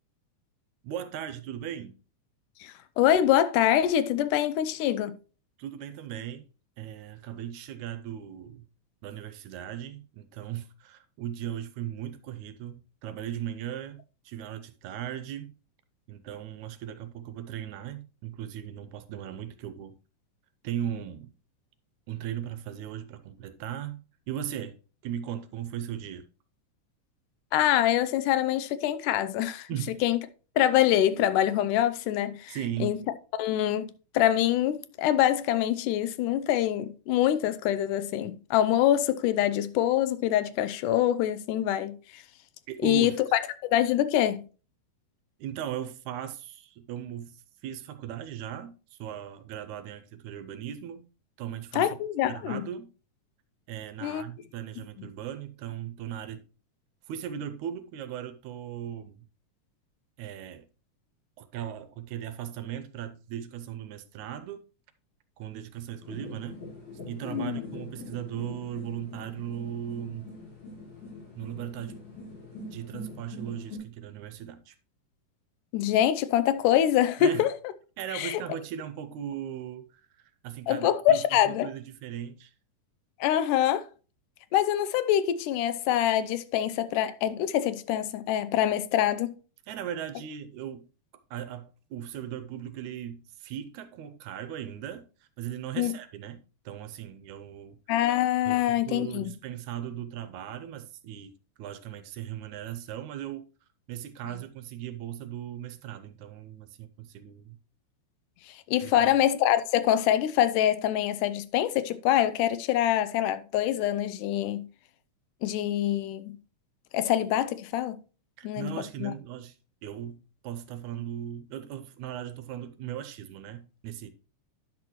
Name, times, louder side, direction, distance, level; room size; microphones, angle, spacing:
voice 1, 0.8-2.0 5.6-6.5 6.8-8.7 9.0-15.5 16.1-20.0 20.6-21.3 22.1-24.8 25.0-26.3 29.7-30.0 32.5-33.0 42.7-43.2 45.4-51.1 51.4-52.0 52.3-52.9 53.7-56.4 57.1-59.3 60.2-60.7 61.4-64.6 65.4-66.6 67.1-70.3 71.4-72.0 72.7-74.8 77.2-77.4 78.0-82.5 89.7-90.9 91.3-97.8 98.5-101.3 101.6-103.4 103.9-107.6 108.8-109.2 118.4-119.6 119.8-124.1, right 10 dB, 80° right, 1.9 m, -38 dB
voice 2, 2.6-5.2 27.5-29.7 30.0-30.2 30.6-33.0 33.3-42.2 42.8-44.5 51.7-52.6 54.0-54.2 67.3-67.6 75.7-77.5 78.1-78.4 80.7-81.7 83.2-83.9 84.5-89.3 95.8-95.9 97.9-99.3 108.5-114.7 115.4-116.4 116.9-118.0 118.4-119.1, left 11 dB, 90° left, 2.1 m, -25 dB
sound 1, 66.0-73.8, left 2 dB, 65° left, 4.2 m, -43 dB
10.5 x 6.0 x 3.0 m
omnidirectional pair, 3.6 m